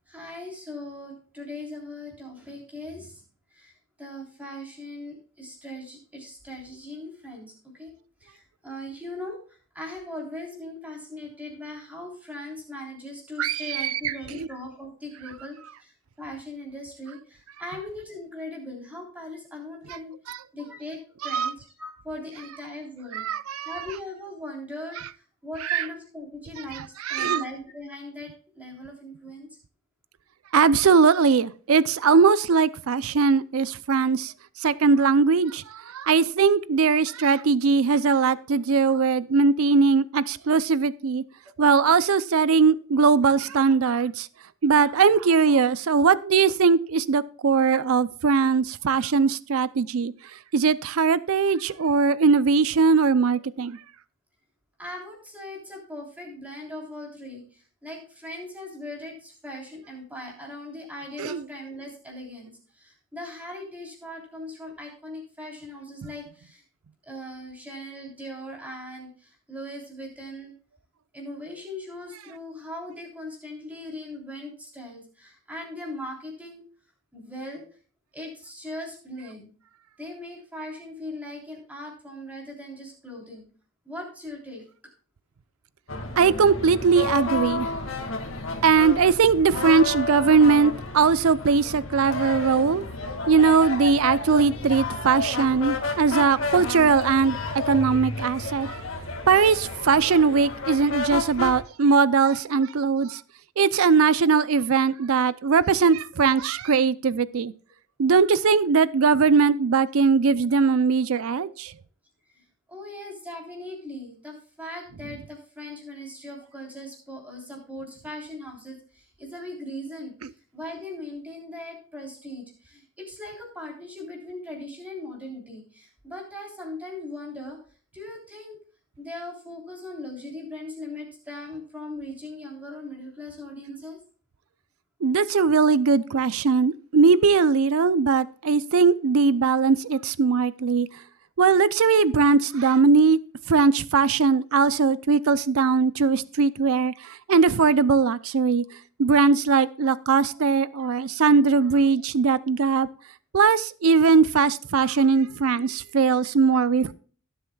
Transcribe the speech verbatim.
Hi, so today's our topic is the fashion strat- strategy in France. Okay, uh, you know, I have always been fascinated by how France manages to stay at the very top of the global fashion industry. I mean, it's incredible how Paris alone can dictate trends for the entire world. Have you ever wondered what kind of strategy lies, uh, lies behind that level of influence? Absolutely. It's almost like fashion is France's second language. I think their strategy has a lot to do with maintaining exclusivity while also setting global standards. But I'm curious, so what do you think is the core of France's fashion strategy? Is it heritage or innovation or marketing? I would say it's a perfect blend of all three. Like France has built its fashion empire around the ideal of timeless elegance. The heritage part comes from iconic fashion houses like uh, Chanel, Dior, and Louis Vuitton. Innovation shows through how they constantly reinvent styles and their marketing, well, it's just brilliant. They make fashion feel like an art form rather than just clothing. What's your take? I completely agree. And I think the French government also plays a clever role. You know, they actually treat fashion as a cultural and economic asset. Paris Fashion Week isn't just about models and clothes, it's a national event that represents French creativity. Don't you think that government backing gives them a major edge? Oh, yes, definitely. The fact that the French Ministry of Culture spo- uh, supports fashion houses is a big reason why they maintain that prestige. It's like a partnership between tradition and modernity. But I sometimes wonder, do you think their focus on luxury brands limits them from reaching younger or middle class audiences? That's a really good question. Maybe a little, but I think they balance it smartly. While luxury brands dominate, French fashion also trickles down through streetwear and affordable luxury. Brands like Lacoste or Sandro bridge that gap. Plus, even fast fashion in France feels more refined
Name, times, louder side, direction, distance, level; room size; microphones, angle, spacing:
voice 1, 0.1-3.2 3.5-3.7 4.0-7.9 8.2-20.1 20.5-23.2 23.7-29.5 54.8-66.6 67.0-70.5 71.1-76.6 77.1-77.7 78.1-79.5 80.0-83.5 83.9-84.6 112.4-112.5 112.7-120.1 120.5-127.6 127.9-128.6 129.0-134.0, left 1 dB, 10° right, 3.5 m, -39 dB
voice 2, 13.4-14.5 20.3-20.4 21.2-21.5 23.1-23.8 25.6-25.9 27.0-27.5 30.5-34.3 34.6-41.2 41.6-44.3 44.6-50.1 50.5-53.8 61.2-61.4 86.2-87.7 88.6-92.8 93.3-97.4 97.7-98.8 99.3-103.2 103.6-107.5 108.0-111.7 135.0-140.9 141.4-143.2 143.5-148.6 149.0-152.9 153.3-156.9, right 5 dB, 85° right, 0.5 m, -20 dB
sound 1, 85.9-101.6, left 3 dB, 65° left, 2.0 m, -31 dB
17.5 x 7.8 x 2.3 m
head